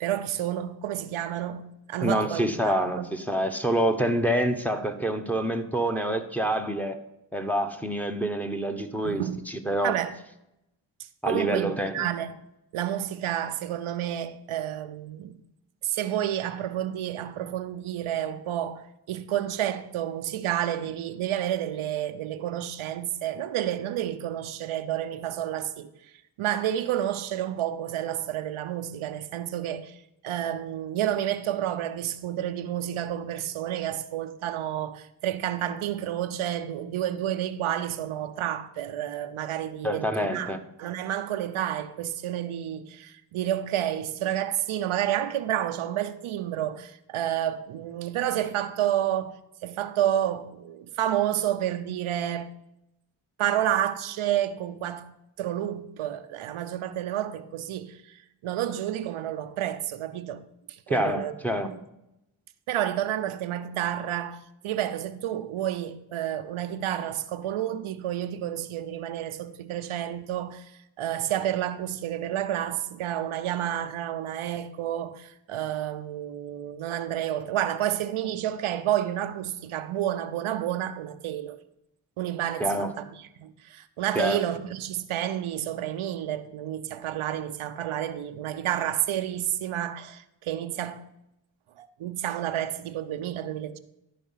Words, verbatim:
però chi sono? Come si chiamano? Hanno fatto Non si sa, non qualcosa? si sa, è solo tendenza perché è un tormentone orecchiabile e va a finire bene nei villaggi turistici, però Vabbè, a comunque livello in tecnico. generale la musica, secondo me, ehm, se vuoi approfondi- approfondire un po' il concetto musicale, devi, devi avere delle, delle conoscenze, non, delle- non devi conoscere Do, Re, Mi, Fa, Sol, La, Si, ma devi conoscere un po' cos'è la storia della musica, nel senso che ehm, io non mi metto proprio a discutere di musica con persone che ascoltano tre cantanti in croce, du- due, due dei quali sono trapper, eh, magari di ventuno Certamente. anni. Non è manco l'età, è questione di dire ok, sto ragazzino magari è anche bravo, c'ha un bel timbro, eh, mh, però si è fatto, si è fatto famoso per dire parolacce con quattro loop. Eh, La maggior parte delle volte è così. Non lo giudico, ma non lo apprezzo, capito? Quello è Chiaro, chiaro. il- Però ritornando al tema chitarra, ti ripeto, se tu vuoi eh, una chitarra a scopo ludico, io ti consiglio di rimanere sotto i trecento, eh, sia per l'acustica che per la classica, una Yamaha, una Eco, ehm, non andrei oltre. Guarda, poi se mi dici, ok, voglio un'acustica buona, buona, buona, una Taylor, un Ibanez fatta Chiaro, bene. Una chiaro. Taylor, però ci spendi sopra i mille, inizi a parlare, iniziamo a parlare di una chitarra serissima che inizia, iniziamo da prezzi tipo duemila-duemilacento.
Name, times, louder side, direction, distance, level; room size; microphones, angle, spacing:
voice 1, 0.0-3.1 9.0-9.4 9.8-10.1 11.2-12.3 12.7-15.4 15.8-25.9 26.4-30.0 30.2-40.5 40.8-52.5 53.4-55.1 55.4-60.5 60.9-61.3 62.7-70.7 71.0-81.6 82.2-83.0 83.4-91.1 91.8-93.8, right 11 dB, 85° right, 0.7 m, -30 dB
voice 2, 2.0-7.0 7.3-10.0 11.2-12.1 39.8-40.6 60.9-61.7 82.6-82.9 84.1-84.4, right 1 dB, 5° left, 1.0 m, -27 dB
11.0 x 4.7 x 5.6 m
cardioid pair, 60°, 48 cm